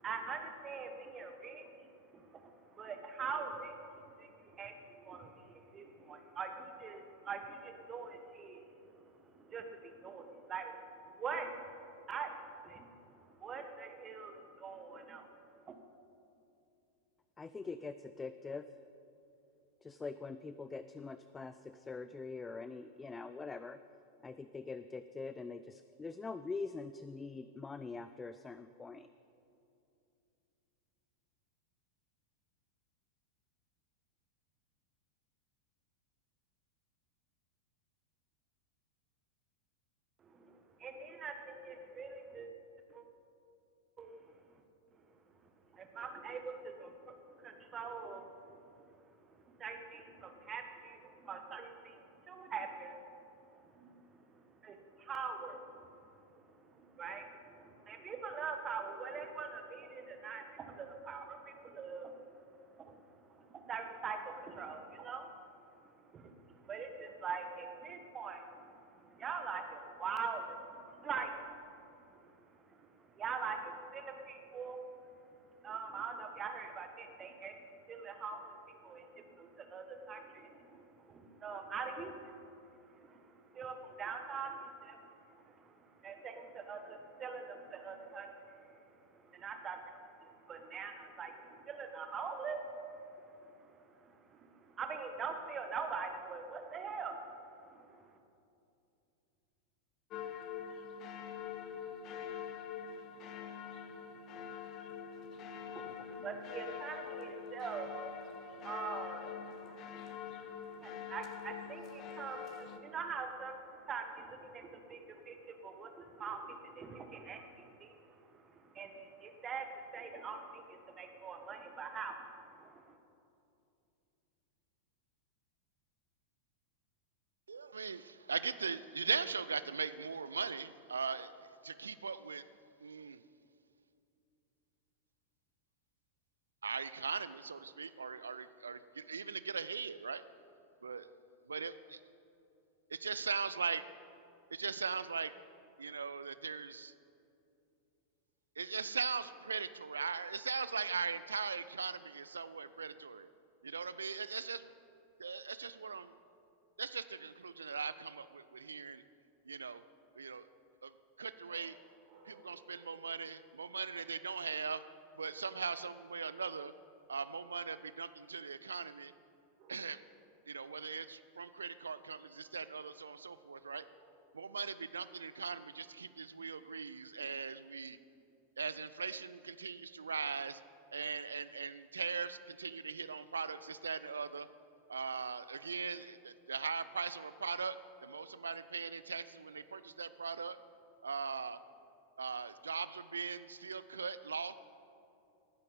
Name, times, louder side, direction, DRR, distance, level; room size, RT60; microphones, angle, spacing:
voice 1, 0.0-15.3 15.7-15.8 40.2-42.5 42.9-43.0 44.0-44.4 45.7-48.9 49.3-65.3 65.8-74.9 75.1-75.3 75.6-98.2 105.4-108.0 108.6-110.1 110.5-123.0, right 5 dB, 25° right, 5 dB, 1.3 m, -44 dB
voice 2, 17.4-18.7 19.8-23.8 24.2-29.1, left 4 dB, 15° left, 12 dB, 0.3 m, -44 dB
sound 1, 100.1-112.8, left 7 dB, 35° left, 0.8 m, -45 dB
voice 3, 127.5-131.3 131.6-132.4 132.8-133.2 136.6-140.2 140.8-141.1 141.5-142.0 142.9-143.8 144.5-145.3 145.8-146.9 148.6-153.3 153.6-154.7 155.2-156.1 156.8-159.0 159.5-159.8 160.2-160.5 160.8-160.9 161.2-161.8 162.3-164.8 165.2-166.7 167.1-169.1 169.7-170.0 170.5-173.8 174.3-178.0 178.6-180.6 180.9-184.5 184.9-190.6 191.0-191.6 192.2-194.5, right 5 dB, 75° right, 16 dB, 0.3 m, -39 dB
sound 2, 161.4-164.0 165.1-165.8 166.1-166.6 169.6-170.2 173.8-174.5, right 2 dB, 45° right, 2.7 m, -64 dB
19.0 x 10.5 x 4.0 m, 2.7 s
figure-of-eight pair, 90°, 0 cm